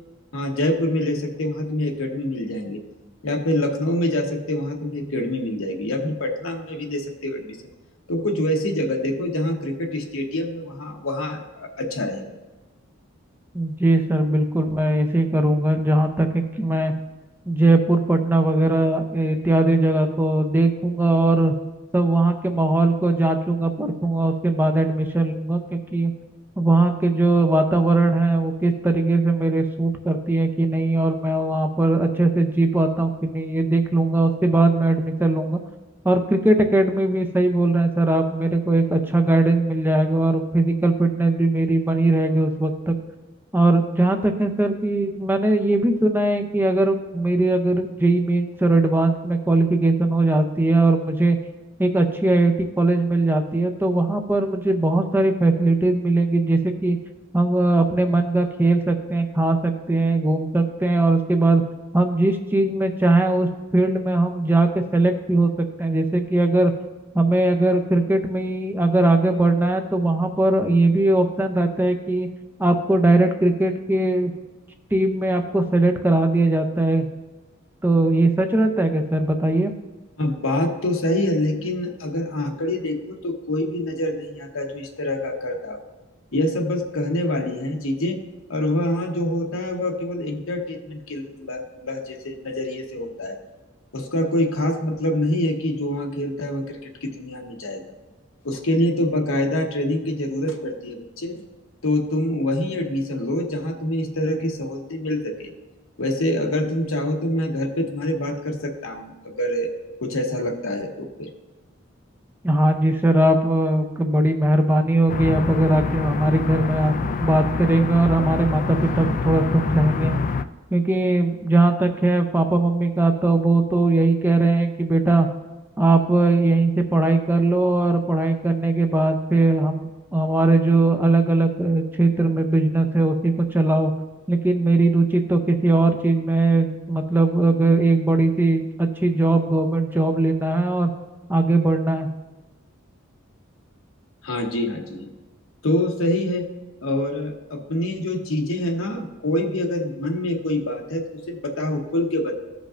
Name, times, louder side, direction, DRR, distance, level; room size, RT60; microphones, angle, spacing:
voice 1, 0.3-2.8 3.2-7.6 8.1-12.3 80.2-85.8 86.3-88.2 88.5-93.4 93.9-97.9 98.4-101.4 101.8-105.5 106.0-109.7 110.0-111.3 144.2-145.1 145.6-146.5 146.8-152.3, left 1 dB, 80° left, 3 dB, 1.0 m, -25 dB
voice 2, 13.5-16.9 17.5-21.5 21.9-26.1 26.6-35.6 36.0-43.0 43.5-51.4 51.8-57.0 57.3-61.6 61.9-66.7 67.1-72.3 72.6-74.3 74.9-77.1 77.8-79.7 112.4-120.1 120.7-125.3 125.8-133.9 134.3-140.9 141.3-142.1, right 2 dB, 10° right, 5 dB, 0.5 m, -20 dB
sound 1, 115.1-120.4, left 5 dB, 40° left, 0.3 m, -26 dB
15.0 x 5.2 x 2.5 m, 1.1 s
head